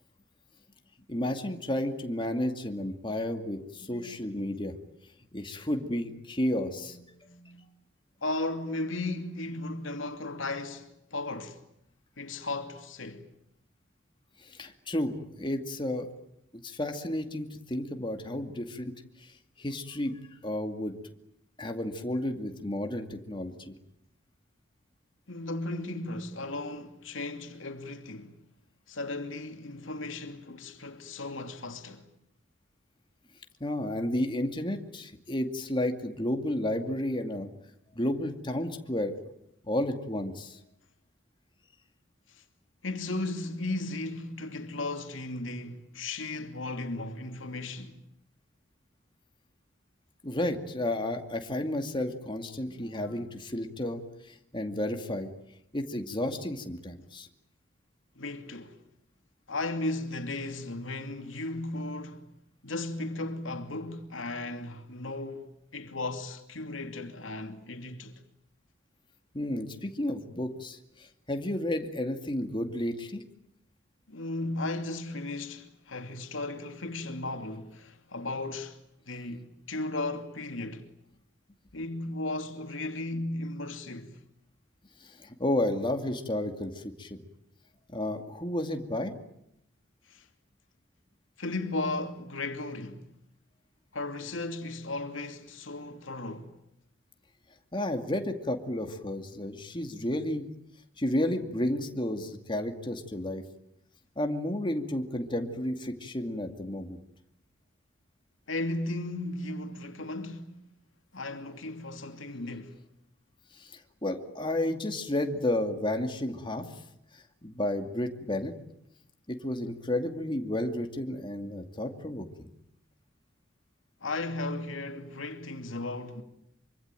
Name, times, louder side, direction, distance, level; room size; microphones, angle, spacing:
voice 1, 1.1-4.8 5.3-7.6 14.4-16.1 16.5-18.9 19.2-21.0 21.6-23.8 33.6-37.5 37.9-39.1 39.6-40.6 50.2-55.3 55.7-57.3 69.3-73.2 85.0-87.2 87.9-89.1 97.7-100.5 101.0-103.4 104.2-107.0 113.5-116.6 117.1-118.5 119.3-122.5, left 1 dB, 25° left, 2.4 m, -32 dB
voice 2, 8.2-11.6 12.2-13.3 25.3-28.3 28.9-32.1 42.8-48.0 52.7-53.3 58.2-58.8 59.5-62.3 62.6-68.2 74.1-78.8 79.1-80.9 81.7-84.2 90.1-90.3 91.4-93.0 93.9-96.5 108.5-110.5 111.1-112.8 124.0-126.2, left 2 dB, 90° left, 2.7 m, -35 dB
25.5 x 25.0 x 9.1 m
head